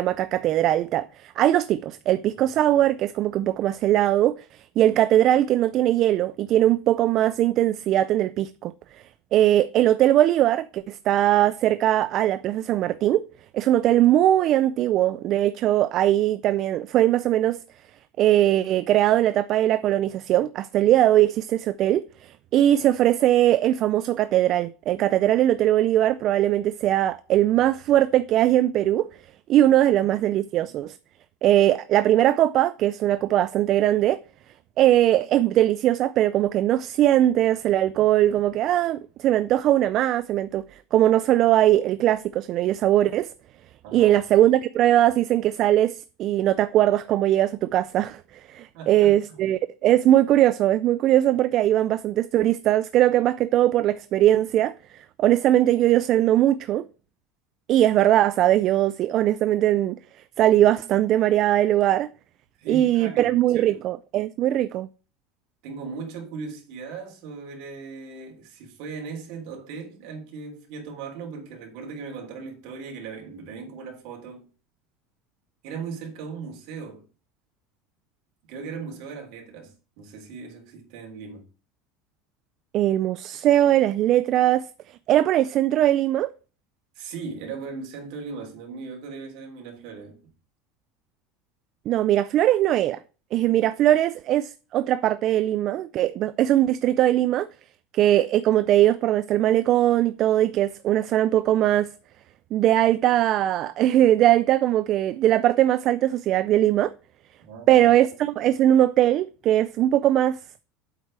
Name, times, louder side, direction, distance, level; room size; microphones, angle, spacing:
voice 1, 0.0-8.7 9.3-13.2 13.5-17.6 18.2-29.1 29.5-31.0 31.4-34.2 34.8-40.6 40.9-43.3 43.9-56.9 57.7-60.0 60.4-62.1 62.7-64.9 82.7-84.6 85.1-86.3 91.9-93.0 93.3-97.5 97.9-101.9 102.5-106.9 107.7-110.4, right 13 dB, 35° right, 0.3 m, -20 dB
voice 2, 43.8-44.2 48.7-49.4 62.6-63.6 65.6-74.5 75.6-77.1 78.5-81.5 86.9-90.3 107.4-107.9, right 5 dB, 50° right, 3.2 m, -38 dB
8.1 x 4.7 x 7.3 m
cardioid pair, 170°, 0 cm